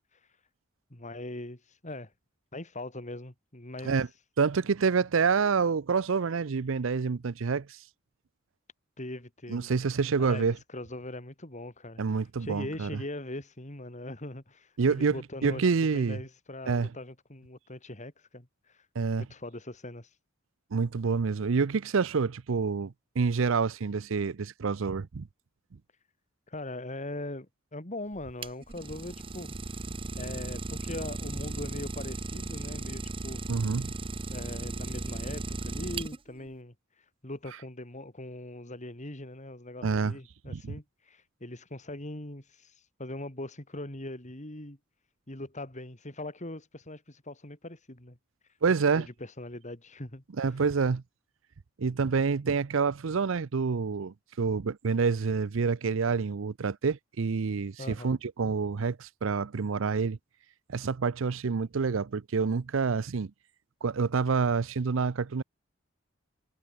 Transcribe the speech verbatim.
Mas, é, tá em falta mesmo. É, Mas tanto que teve até a- o crossover, né, de Ben dez e Mutante Rex. teve, Não sei teve. se você chegou a ver. Esse crossover é muito bom, É cara. muito bom, Cheguei, cara. cheguei a ver sim, mano. E o e Eles o- e o botando, tipo, o Ben que. dez pra É, lutar junto com o Mutante Rex, cara. é, Muito foda essas cenas. muito boa mesmo. E o que que você achou, tipo, em geral, assim, desse, desse crossover? Cara, é, é bom, mano. É um crossover, tipo, é porque a- o mundo é meio parecido, né? Meio, tipo, Uhum. é, da mesma época ali. Também lutam com, demo, com os alienígenas, né? Os negócios É, ali, assim. Eles conseguem s- fazer uma boa sincronia ali e, e lutar bem. Sem falar que os personagens principais são bem parecidos, né? pois Questão é, de personalidade. é, pois é. E também tem aquela fusão, né, do que o Ben dez eh, vira aquele alien, o Ultra T, e se Aham. funde com o Rex para aprimorar ele. Essa parte eu achei muito legal, porque eu nunca, assim, qua- eu tava assistindo na Cartoon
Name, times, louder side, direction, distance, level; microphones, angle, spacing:
voice 1, 0.9-2.1 2.5-4.0 9.0-9.7 10.2-15.6 15.9-18.9 19.3-20.2 26.5-33.4 34.3-44.8 45.3-48.2 48.9-50.6 57.8-58.2, left 1 dB, 35° left, 3.4 m, -41 dB
voice 2, 4.4-7.8 9.5-10.6 12.0-12.9 14.8-15.1 15.4-16.2 16.7-16.9 19.0-19.3 20.7-25.2 33.5-33.9 39.8-40.2 40.5-40.8 48.6-49.1 50.4-51.0 51.8-60.2 60.7-63.3 63.8-65.4, right 5 dB, 65° right, 0.5 m, -27 dB
Idling, 28.1-36.5, right 3 dB, 25° right, 0.7 m, -36 dB
head